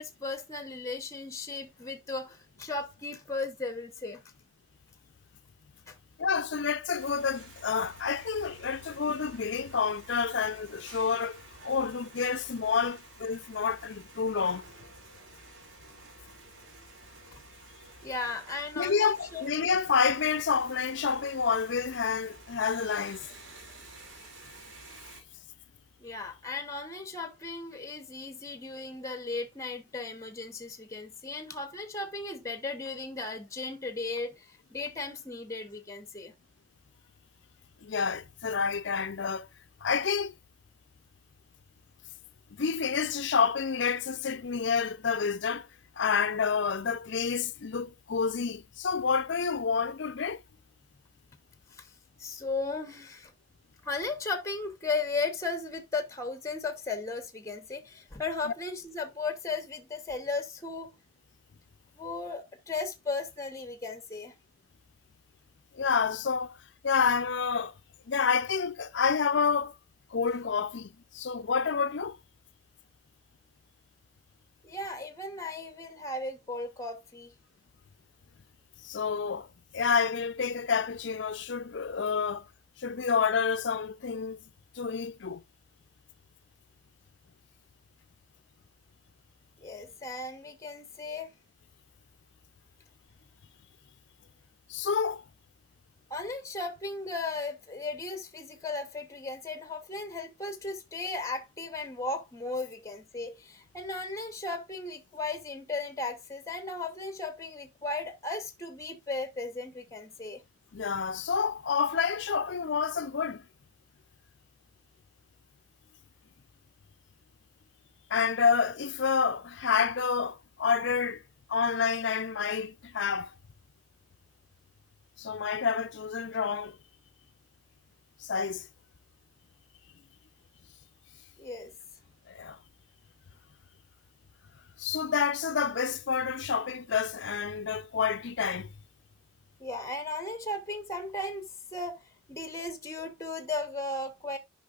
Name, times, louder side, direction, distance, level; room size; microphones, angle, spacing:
voice 1, 0.0-4.2 5.9-6.0 18.0-19.5 26.0-36.3 51.7-51.9 52.2-53.3 53.8-61.0 62.0-64.3 74.6-77.3 89.6-91.3 96.1-110.4 131.4-131.7 139.6-144.4, left 3 dB, 15° left, 0.9 m, -36 dB
voice 2, 6.2-14.6 18.8-23.3 37.8-39.5 39.8-40.3 42.6-45.7 46.0-50.4 65.7-66.6 66.8-67.7 68.1-69.7 70.1-72.2 78.8-79.5 79.7-82.5 82.8-84.4 84.8-85.4 94.7-95.2 110.7-113.4 118.1-121.2 121.5-123.3 125.2-126.8 128.2-128.7 132.3-132.6 134.8-138.7, left 6 dB, 60° left, 0.5 m, -28 dB
sound 1, 6.9-25.2, right 2 dB, 75° right, 2.6 m, -51 dB
10.0 x 5.4 x 2.4 m
head